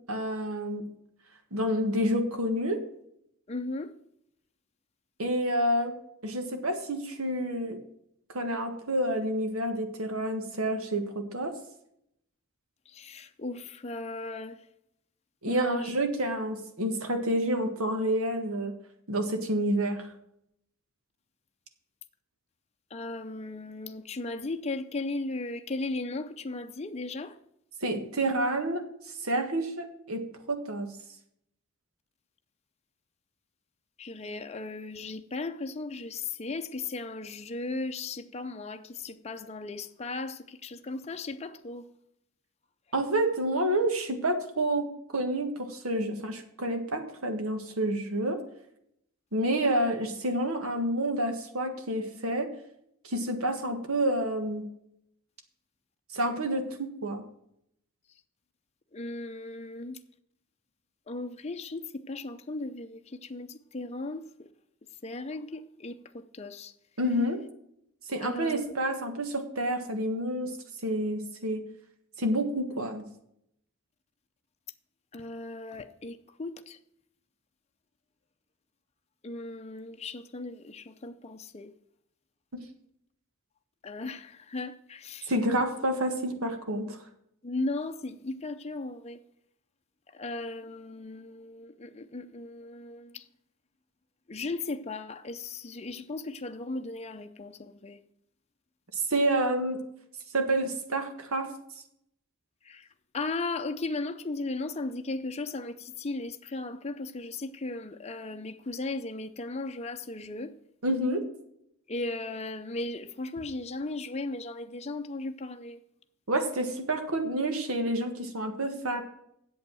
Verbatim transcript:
Hem, dans des jeux connus Mmh. et heu, je sais pas si tu connais un peu, heu, l'univers des Terran, Serge et Protoss? Ouf, heu, Il y a un non. jeu qui a un une stratégie en temps réel, heu, dans cet univers. Hem, tu m'as dit quel quel est le quel est les noms que tu m'as dit déjà? C'est Terran, Serge et Protoss. Purée, heu, j'ai pas l'impression que je sais. Est-ce que c'est un jeu, je sais pas moi, qui se passe dans l'espace ou quelque chose comme ça? Je sais pas trop. En fait, moi-même, je suis pas trop connue pour ce jeu. Enfin, je connais pas très bien ce jeu, mais euh, c'est vraiment un monde à soi qui est fait, qui se passe un peu. Euh, c'est un peu de tout, quoi. Mmh, en vrai, je ne sais pas, je suis en train de vérifier. Tu me dis Terence, Zerg et Protoss. Mhm. C'est un peu Euh, l'espace, un peu sur Terre, ça a des monstres, c'est c'est c'est beaucoup, quoi. euh, écoute, hum, je suis en train de, je suis en train de penser. Euh, C'est grave pas facile, par contre. non, c'est hyper dur en vrai. Euh, hum, hum, hum, hum. Je ne sais pas. Est-ce- Je je pense que tu vas devoir me donner la réponse en vrai. C'est euh, ça s'appelle StarCraft. Ah, ok, maintenant que tu me dis le nom, ça me dit quelque chose, ça me titille l'esprit un peu parce que je sais que euh, mes cousins, ils aimaient tellement jouer à ce jeu. Mhm. Et euh, mais franchement, j'y ai jamais joué, mais j'en ai déjà entendu parler. Ouais, c'était super connu chez les gens qui sont un peu fans.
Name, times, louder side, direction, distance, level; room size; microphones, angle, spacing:
voice 1, 0.1-0.9 1.5-2.8 5.2-5.9 6.2-7.8 8.3-11.5 15.4-18.7 19.1-20.1 27.8-28.8 29.2-30.9 42.9-44.9 45.1-48.4 49.3-52.5 53.0-54.7 56.1-57.2 67.0-67.4 68.1-70.5 70.8-71.6 72.2-73.0 85.3-87.0 99.1-99.8 100.3-101.5 110.8-111.2 116.3-119.0, right 1 dB, 85° right, 1.6 m, -29 dB
voice 2, 3.5-3.9 13.0-14.5 15.5-15.8 22.9-27.3 34.0-41.8 58.9-60.0 61.1-61.8 62.1-63.0 63.3-63.5 63.7-64.2 65.0-66.0 66.4-66.7 68.2-68.6 75.1-76.5 79.2-81.7 83.8-84.2 84.5-85.2 87.4-89.2 90.2-93.1 94.3-98.0 103.1-110.5 111.9-115.8, left 2 dB, 30° left, 0.6 m, -36 dB
8.2 x 7.9 x 6.2 m
head